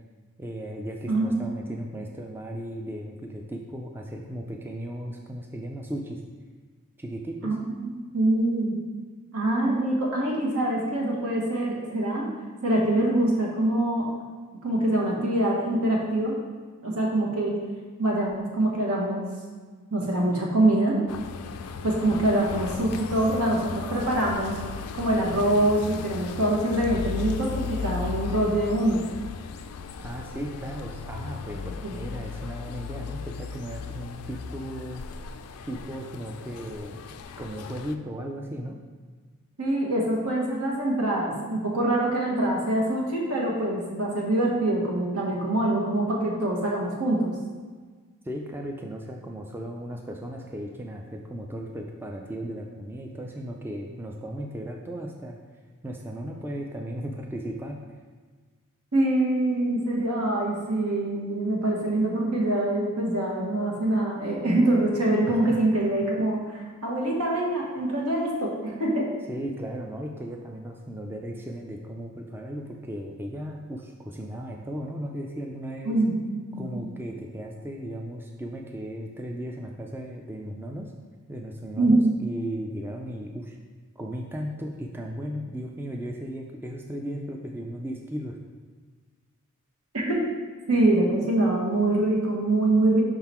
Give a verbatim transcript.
Eh, ya que como estaba Mm, metido con esto de Mari, de, pues, de tipo, hacer como pequeños, ¿cómo se llama? Sushis, chiquiticos. ah, uh, ah, rico. Ay, ¿sabes qué? Eso puede ser, ¿será? ¿Será que les gusta como, como que sea una actividad interactiva? O sea, como que vayamos, como que hagamos, no será mucha comida, pues como que hagamos susto, o sea, nosotros preparamos como el arroz y tenemos todos los ingredientes listos y que cada uno enrolle uno. Ah, sí, claro. Ah, pues bueno, mira, es una buena idea, ¿no? Pensaba que no era como un tipo, tipo como que, como un jueguito o algo así, ¿no? Sí, esas pueden ser las entradas. Un poco raro que la entrada sea sushi, pero pues va a ser divertido, como, también como algo como para que todos hagamos juntos. Sí, claro, y que no sean como solo unas personas que dediquen a hacer como todos los preparativos de la comida y todo eso, sino que nos podamos integrar todos, hasta nuestra mamá puede también participar. Sí, sí, ay, sí, me parece lindo porque ya, pues ya no hace nada. eh, Entonces, chévere como que se integre como, abuelita, venga, enrolla esto. Sí, claro, ¿no? Y que ella también nos, nos dé lecciones de cómo prepararlo, porque ella uf, cocinaba de todo, ¿no? No sé si alguna vez Uy, como que te quedaste, digamos, yo me quedé tres días en la casa de, de mis nonos, de nuestros nonos, mm, y llegaron y uf, comí tanto y tan bueno, Dios mío, yo ese día, esos tres días creo que subí unos diez kilos. sí, ella cocinaba muy rico, muy, muy rico.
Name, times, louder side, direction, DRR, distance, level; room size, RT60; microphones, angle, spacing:
voice 1, 0.4-6.2 7.0-7.5 30.0-35.0 35.7-37.0 37.4-38.8 48.2-55.4 55.8-57.8 65.3-65.6 69.3-76.0 76.5-80.9 81.3-83.6 84.0-88.4, equal, 10° right, 1 dB, 0.3 m, -36 dB
voice 2, 1.1-1.8 7.4-7.6 7.8-8.8 9.3-12.3 12.6-14.1 14.6-16.3 16.8-17.6 18.0-19.3 19.9-21.0 21.8-24.6 24.9-29.0 31.8-31.9 39.6-47.3 58.9-69.1 75.8-76.1 76.5-76.9 81.8-82.1 89.9-90.2 90.7-93.0, right 1 dB, 75° right, -2 dB, 1.3 m, -24 dB
sound 1, 21.1-37.9, left 5 dB, 85° left, 0.4 m, -36 dB
5.7 x 3.8 x 4.3 m, 1.5 s
head